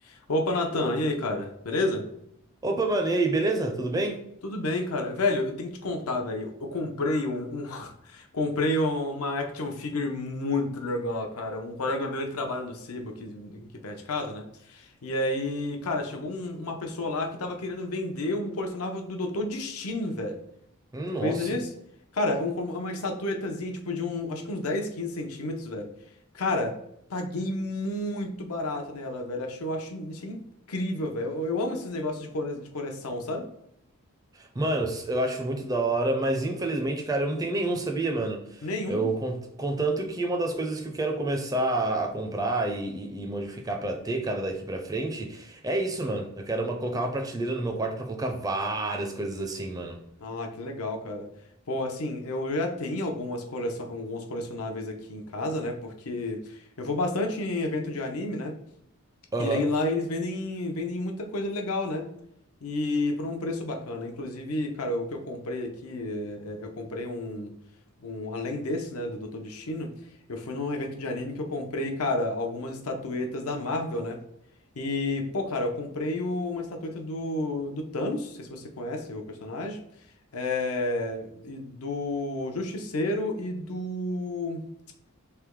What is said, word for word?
Opa, Natan, e aí, cara? Beleza? Opa, mano, e aí, beleza? Tudo bem? Tudo bem, cara. Velho, eu tenho que te contar, velho. Eu comprei um, um- comprei uma action figure muito legal, cara. Um colega meu, ele trabalha no Sebo aqui, aqui perto de casa, né? E aí, cara, chegou um- uma pessoa lá que tava querendo vender um personagem do Doutor Destino, velho. Hum, Pensa Nossa. nisso? Cara, um- uma estatuetazinha, tipo, de um, acho que uns dez, quinze centímetros, velho. Cara, paguei muito barato nela, velho. Achei, eu acho, achei incrível, velho. Eu, eu amo esses negócios de, cole, de coleção, sabe? Mano, eu acho muito da hora, mas infelizmente, cara, eu não tenho nenhum, sabia, mano? Eu, Nenhum. con- contanto que uma das coisas que eu quero começar a comprar e, e- e modificar pra ter, cara, daqui pra frente, é isso, mano. Eu quero uma- colocar uma prateleira no meu quarto pra colocar várias coisas assim, mano. Ah, que legal, cara. Pô, assim, eu já tenho algumas coleção, alguns colecionáveis aqui em casa, né? Porque eu vou bastante em evento de anime, né? E aí Aham. lá eles vendem, vendem muita coisa legal, né? E por um preço bacana. Inclusive, cara, o que eu comprei aqui, é, é, eu comprei um, um, além desse, né, do Doutor Destino, eu fui num evento de anime que eu comprei, cara, algumas estatuetas da Marvel, né? E, pô, cara, eu comprei o- uma estatueta do, do Thanos, não sei se você conhece o personagem, é, e do Justiceiro e do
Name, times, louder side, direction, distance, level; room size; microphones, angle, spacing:
voice 1, 0.0-2.0 4.4-20.4 21.2-21.7 22.1-25.9 26.3-26.7 27.1-30.4 30.7-33.5 38.6-39.1 50.2-51.3 51.7-58.6 59.4-62.1 62.6-67.5 68.0-69.9 70.3-74.2 74.8-79.8 80.3-84.6, left 2 dB, 85° left, 0.7 m, -31 dB
voice 2, 2.6-4.2 20.9-21.6 34.4-50.0 59.3-59.6, right 2 dB, 15° right, 0.4 m, -28 dB
3.4 x 3.0 x 3.6 m
head